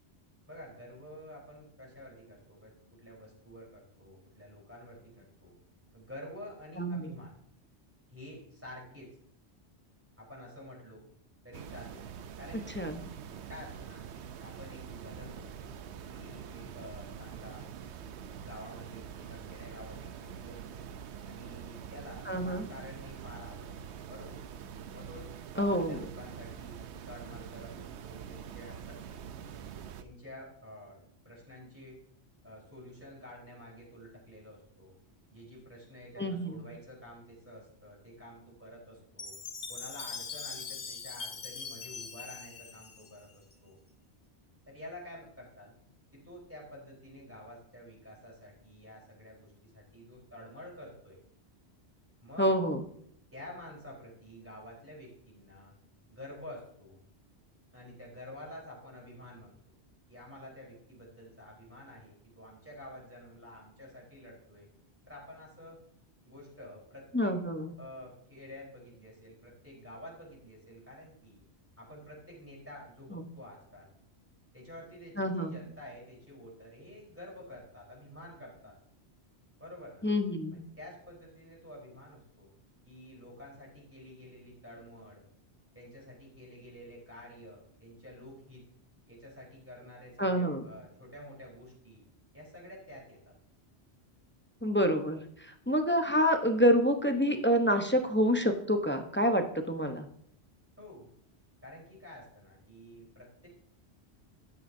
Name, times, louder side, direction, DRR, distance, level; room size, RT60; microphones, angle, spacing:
voice 1, 0.5-5.5 5.9-7.4 8.1-9.1 10.2-11.1 11.4-12.1 12.4-13.0 13.5-15.7 16.1-17.7 18.4-20.8 21.3-24.4 24.9-26.8 27.1-29.2 30.0-32.0 32.4-34.9 35.3-39.4 39.7-43.8 44.7-45.7 46.1-51.2 52.2-52.6 53.3-55.7 56.1-57.0 57.7-59.6 60.1-64.7 65.1-65.8 66.3-67.3 67.8-71.4 71.8-73.9 74.5-78.8 79.6-80.0 80.5-82.5 82.8-85.2 85.7-88.7 89.1-92.0 92.3-93.3 100.8-101.1 101.6-103.5, left 1 dB, 10° right, -5 dB, 4.0 m, -49 dB
voice 2, 6.8-7.1 12.8-13.0 22.3-22.7 25.6-26.0 36.2-36.6 52.4-52.8 67.1-67.7 73.1-73.2 75.2-75.6 80.0-80.6 90.2-90.7 94.6-100.1, equal, 10° left, 5 dB, 0.8 m, -27 dB
sound 1, 11.5-30.0, right 8 dB, 80° right, 0.9 m, -45 dB
Chime, 39.2-43.5, left 5 dB, 50° left, 1.2 m, -42 dB
13.0 x 9.7 x 2.7 m, 0.69 s
omnidirectional pair, 1.1 m